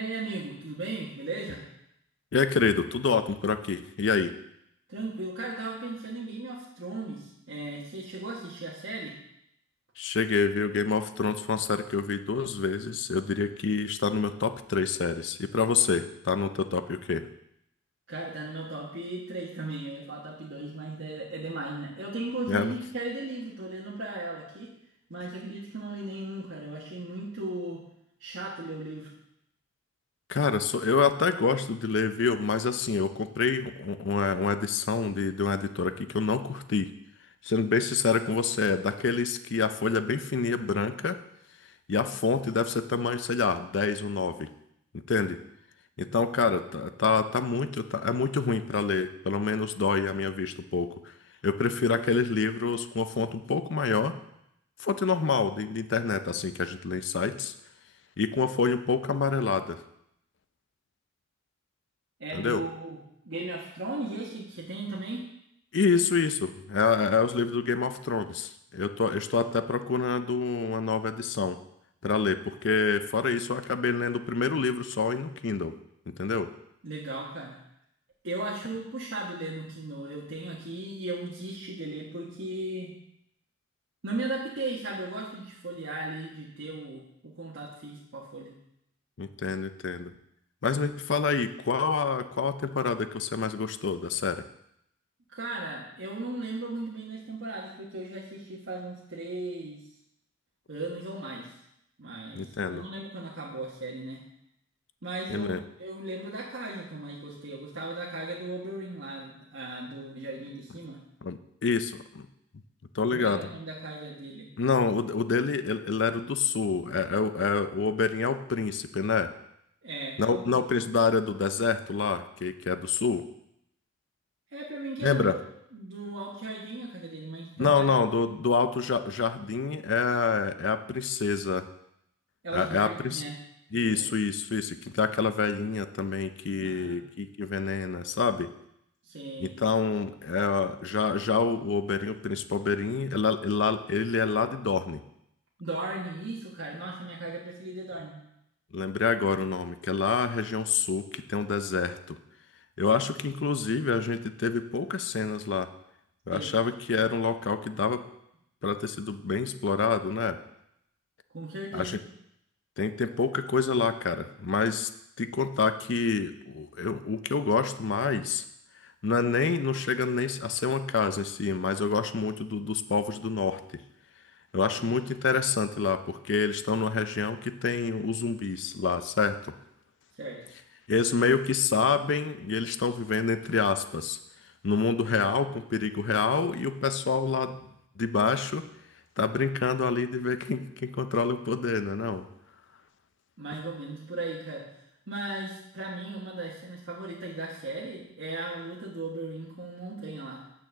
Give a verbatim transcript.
E aí, amigo, tudo bem? Beleza? E aí, querido, tudo ótimo por aqui. E aí? Tranquilo. Cara, eu tava pensando em Game of Thrones. É, você chegou a assistir a série? Cheguei, viu? Game of Thrones foi uma série que eu vi duas vezes. Eu diria que está no meu top três séries. E pra você, tá no teu top o quê? Cara, tá no meu top três também. Eu ia falar top dois, mas é, é demais, né? Eu tenho inclusive É, série de livro, tô olhando pra ela aqui, mas acredito que eu não li nenhum, cara. Eu achei muito chato ler o livro. cara, sou- eu até gosto de ler, viu? Mas assim, eu comprei um- uma, uma edição de, de uma editora aqui que eu não curti. Sendo bem sincero com você, é daqueles que a folha é bem fininha, branca, e a fonte deve ser tamanho, sei lá, dez ou nove. Entende? Então, cara, tá, tá, tá muito, tá- é muito ruim para ler. Pelo menos dói a minha vista um pouco. Eu prefiro aqueles livros com a fonte um pouco maior, fonte normal, de, de internet, assim, que a gente lê em sites, e com a folha um pouco amarelada. É Entendeu? do Game of Thrones, esse que você tem também? Isso, isso. É, é os livros do Game of Thrones. Eu tô, eu estou até procurando uma nova edição para ler, porque fora isso eu acabei lendo o primeiro livro só e no Kindle, entendeu? Legal, cara. Eu acho puxado ler no Kindle. Eu tenho aqui e eu desisti de ler porque não me adaptei, sabe? Eu gosto de folhear ali, de ter o, o contato físico com a folha. Entendo, entendo. Mas me fala aí, qual a, qual a temporada que você mais gostou da série? Cara, eu não lembro muito bem das temporadas, porque eu já assisti faz uns três anos ou mais. Mas eu Entendo. não lembro quando acabou a série, né? Mas eu, Entendo. eu lembro da casa que eu mais gostei. Eu gostava da casa do Oberyn lá, a, do Jardim de Cima. Isso, tô Como que era o ligado. nome da casa dele? Não, o, o dele, ele, ele era do sul. É, é, o é- o Oberyn é o príncipe, né? É, Não, não o príncipe da área do deserto lá, que, que é do sul. é pra mim que era Lembra? do, do Alto Jardim a casa dele, mas tudo Não, não, bem. do, do Alto Ja- Jardim é, é a princesa. É o É, é a Stark, princesa. né? Isso, isso, isso. Que tem aquela velhinha também que, Aham, que, que envenena, sabe? sei. Então, é, já, já o, o Oberyn, o príncipe Oberyn, ele, é- ele, lá- ele é lá de Dorne. Dorne, isso, cara. Nossa, minha casa preferida é Dorne. Lembrei agora o nome, que é lá a região sul, que tem um deserto. Eu acho que, inclusive, a gente teve poucas cenas lá. Eu Teve. achava que era um local que dava para ter sido bem explorado, né? Com A certeza. gente tem, tem pouca coisa lá, cara. Mas te contar que o, eu- o que eu gosto mais não é nem, não chega nem a ser uma casa em si, mas eu gosto muito do- dos povos do norte. Eu acho muito interessante lá, porque eles estão numa região que tem os zumbis lá, certo? Certo. Eles meio que sabem e eles estão vivendo, entre aspas, no mundo real, com perigo real, e o pessoal lá de baixo tá brincando ali de ver quem, quem controla o poder, né? Não? Mais ou menos por aí, cara. Mas, pra mim, uma das cenas favoritas da série é a luta do Oberyn com o Montanha lá.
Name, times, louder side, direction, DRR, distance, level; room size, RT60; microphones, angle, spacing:
voice 1, 0.0-1.6 4.9-9.2 18.1-24.7 25.1-27.8 28.2-29.1 62.2-63.0 63.2-65.3 76.8-77.6 78.2-83.0 84.0-88.5 95.3-99.8 100.7-101.5 102.0-104.2 105.0-105.5 105.8-111.0 113.1-114.5 119.8-120.5 124.5-125.3 125.7-127.9 128.2-128.3 132.4-133.4 133.7-134.2 136.6-137.0 139.0-139.5 145.6-148.3 156.3-156.6 161.3-161.9 174.7-175.0 180.2-180.4 193.4-194.7 195.1-200.4, right 2 dB, 85° right, -4 dB, 1.3 m, -37 dB
voice 2, 2.3-4.3 10.0-17.3 22.5-22.7 30.3-36.9 37.4-41.2 41.9-44.5 45.1-45.4 46.0-51.1 51.4-54.1 54.8-57.5 58.2-59.8 62.3-62.6 65.7-71.6 72.0-75.7 76.1-76.5 89.2-90.1 90.6-94.4 102.4-102.8 105.3-105.6 111.2-112.3 112.9-113.5 114.6-119.3 120.2-123.2 125.0-125.3 127.6-131.7 132.5-133.2 133.7-138.5 139.4-145.0 148.7-152.2 152.8-155.7 156.3-158.0 158.6-160.4 161.7-162.0 162.8-164.9 165.2-168.4 169.0-173.8 174.5-179.5 180.9-184.2 184.6-187.5 188.0-188.7 189.2-192.3, left 5 dB, 70° left, 11 dB, 0.5 m, -27 dB
8.9 x 4.2 x 6.9 m, 0.77 s
head